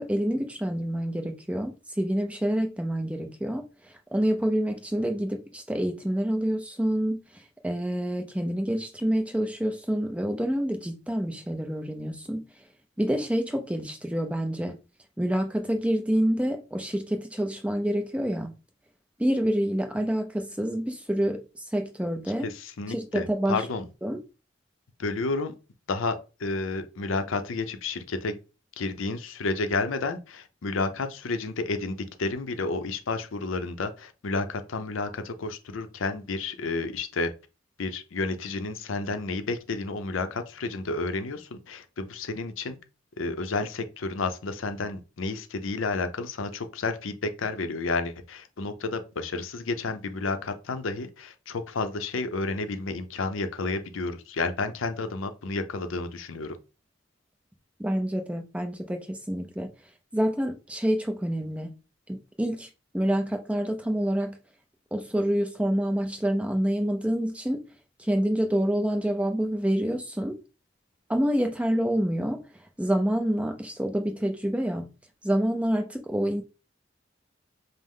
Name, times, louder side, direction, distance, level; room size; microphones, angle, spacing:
voice 1, 0.0-12.4 13.0-14.8 15.2-18.5 19.2-22.5 22.9-23.7 24.0-24.2 57.8-59.7 60.1-61.7 62.1-64.4 64.9-67.7 68.0-70.4 71.1-72.4 72.8-74.9 75.2-76.4, equal, 5° right, 0.4 m, -27 dB
voice 2, 22.4-23.8 25.0-25.5 25.9-28.4 28.8-37.3 37.8-42.8 43.2-56.6, left 3 dB, 80° left, 0.5 m, -31 dB
5.3 x 2.0 x 3.6 m
head